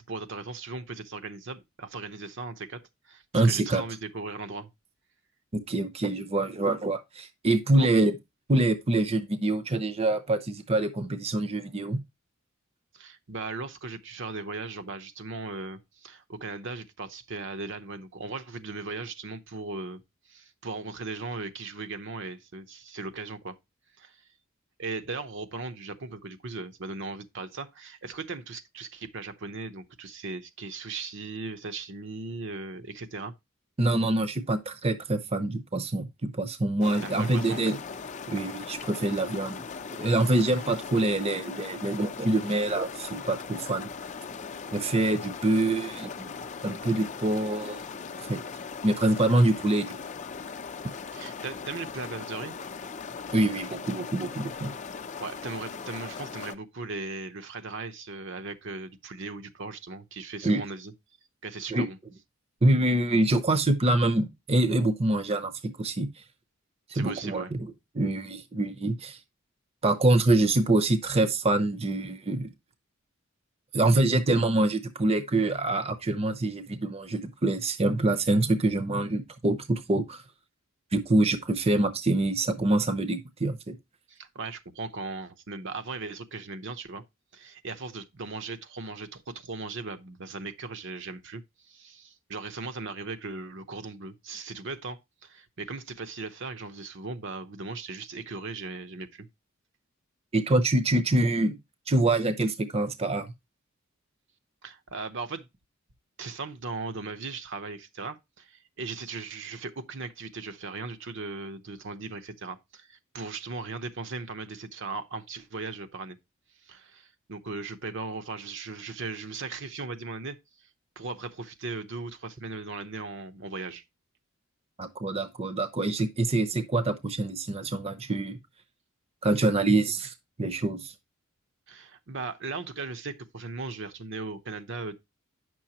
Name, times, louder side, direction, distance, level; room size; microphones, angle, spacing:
voice 1, 0.0-4.7 7.8-7.9 12.9-20.0 20.3-23.5 24.0-24.2 24.8-33.3 37.0-37.6 51.1-52.5 55.2-60.9 61.4-62.0 66.9-67.5 84.1-87.0 87.3-91.4 91.7-99.3 104.6-105.5 106.2-116.2 116.6-120.4 121.0-123.8 131.7-134.9, right 3 dB, 60° right, 0.8 m, -38 dB
voice 2, 3.3-3.8 5.5-8.1 8.5-12.0 33.8-37.8 38.3-39.6 40.0-43.9 44.7-46.3 46.6-47.8 48.3-48.4 48.8-50.0 53.3-54.7 60.4-60.6 61.7-61.9 62.6-66.2 66.9-69.2 69.8-72.5 73.7-80.2 80.9-83.8 100.3-101.5 101.9-103.3 124.8-128.4 129.2-130.1 130.4-130.9, right 2 dB, 30° right, 0.7 m, -25 dB
sound 1, 36.8-56.6, left 5 dB, 35° left, 0.6 m, -39 dB
9.6 x 6.3 x 2.9 m
head